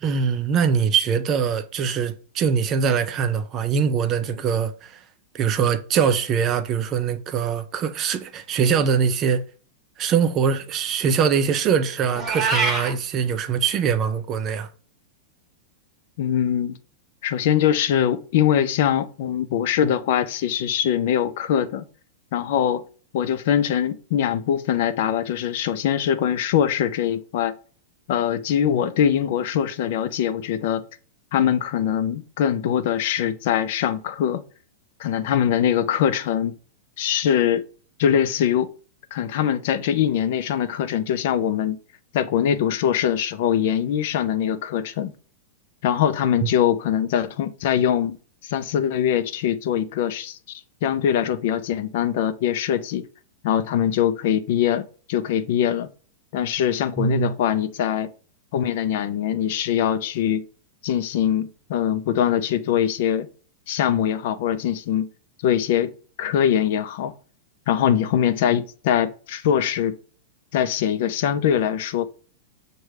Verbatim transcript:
嗯，那你觉得就是就你现在来看的话，英国的这个，比如说教学啊，比如说那个课是学校的那些生活学校的一些设置啊、课程啊，一些有什么区别吗？跟国内啊？嗯，首先就是因为像我们博士的话，其实是没有课的，然后我就分成两部分来答吧，就是首先是关于硕士这一块，呃，基于我对英国硕士的了解，我觉得他们可能更多的是在上课，可能他们的那个课程是就类似于，可能他们在这一年内上的课程，就像我们在国内读硕士的时候研一上的那个课程。然后他们就可能再通再用三四个月去做一个相对来说比较简单的毕业设计，然后他们就可以毕业就可以毕业了。但是像国内的话，你在后面的两年你是要去进行嗯、呃不断的去做一些项目也好，或者进行做一些科研也好，然后你后面再在硕士再写一个相对来说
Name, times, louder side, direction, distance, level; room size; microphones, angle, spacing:
voice 1, 0.0-5.0 5.3-9.4 10.0-14.7 46.4-46.5 57.0-57.3, right 7 dB, 30° right, 0.4 m, -22 dB
Meow, 12.1-12.9, right 4 dB, 15° right, 1.0 m, -23 dB
voice 2, 16.2-16.8 17.2-21.9 22.3-22.8 23.1-27.5 28.1-30.8 31.3-34.4 35.0-36.5 37.0-37.6 38.0-38.7 39.1-41.8 42.1-45.1 45.8-48.2 48.4-53.1 53.4-55.9 56.3-58.1 58.5-60.4 60.8-63.3 63.7-65.1 65.4-65.9 66.2-67.1 67.7-70.0 70.5-72.1, left 9 dB, 60° left, 0.4 m, -22 dB
6.0 x 2.2 x 3.2 m
hypercardioid pair, 135°, 0 cm